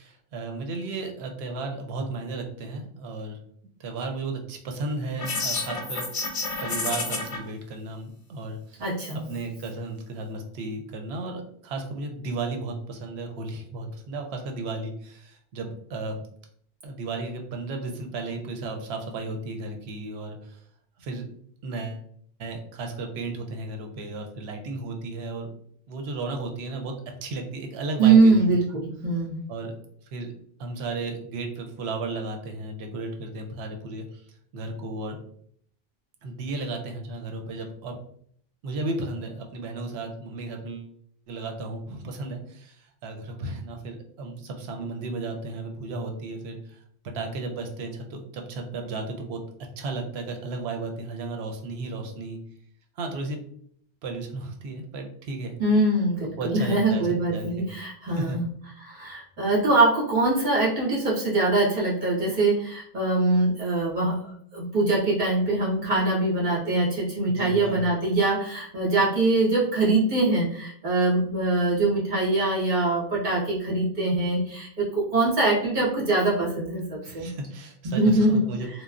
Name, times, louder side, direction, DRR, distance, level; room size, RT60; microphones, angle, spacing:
voice 1, 0.0-3.4 3.8-6.1 6.6-8.9 9.3-16.2 16.8-20.6 21.0-21.3 21.6-22.0 22.4-25.5 25.9-26.9 27.2-28.5 29.5-29.7 30.1-30.3 30.6-34.2 34.5-35.2 36.2-38.0 38.6-40.9 41.3-46.8 47.0-49.4 49.8-52.4 53.0-53.4 54.0-55.6 56.4-57.0 57.3-57.7 58.1-58.4 67.3-67.8 77.0-78.7, right 3 dB, 90° right, 3 dB, 0.8 m, -34 dB
sound 1, 5.2-7.4, left 3 dB, 60° left, 0.7 m, -29 dB
voice 2, 8.8-9.2 28.0-29.4 55.6-58.4 58.8-77.3 77.8-78.5, right 2 dB, 50° right, -7 dB, 1.2 m, -23 dB
3.0 x 2.0 x 2.4 m, 0.64 s
omnidirectional pair, 1.0 m